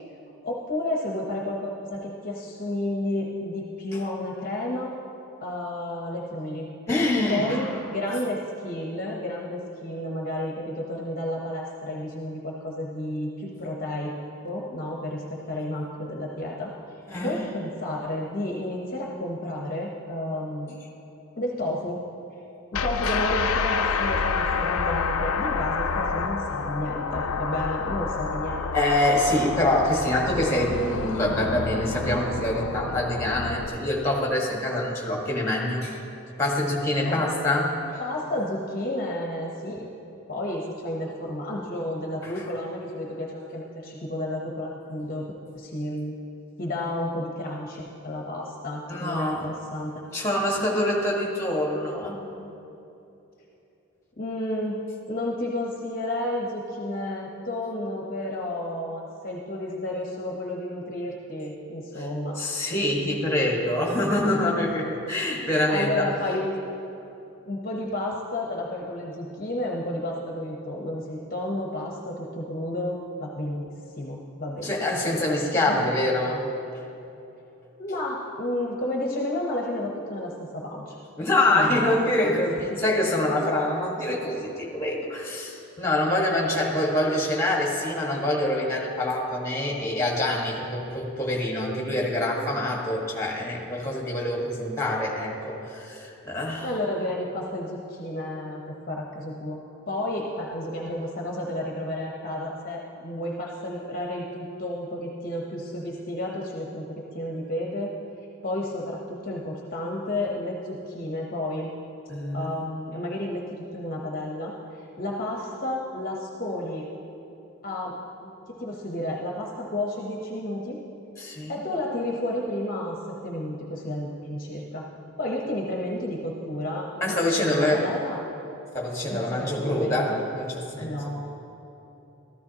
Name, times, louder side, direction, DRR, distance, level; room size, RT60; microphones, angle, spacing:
voice 1, 0.4-4.9 5.4-6.7 7.3-14.1 14.4-16.7 17.2-20.8 21.4-22.0 22.7-28.7 37.0-37.3 38.0-39.9 40.3-45.2 45.5-46.1 46.6-50.0 54.2-62.4 63.0-63.1 65.7-66.6 67.4-75.3 75.5-76.0 77.8-81.0 81.5-81.9 82.5-82.6 96.6-99.6 99.9-107.9 108.4-111.7 112.3-113.4 113.7-116.9 117.6-120.8 121.5-124.8 125.2-128.2 129.1-130.2 130.8-131.3, left 1 dB, 40° left, -1 dB, 0.8 m, -31 dB
voice 2, 6.9-7.7 17.1-17.4 23.0-23.2 28.7-36.0 36.4-38.0 42.2-42.4 48.9-49.5 50.1-52.3 62.0-62.1 62.4-66.1 74.6-76.4 81.2-96.7 112.1-112.5 121.2-121.5 127.0-128.0 128.7-131.0, left 1 dB, 10° left, -2 dB, 1.4 m, -25 dB
sound 1, 22.7-33.7, left 5 dB, 75° left, 0.5 m, -28 dB
13.5 x 13.0 x 2.8 m, 2.9 s
head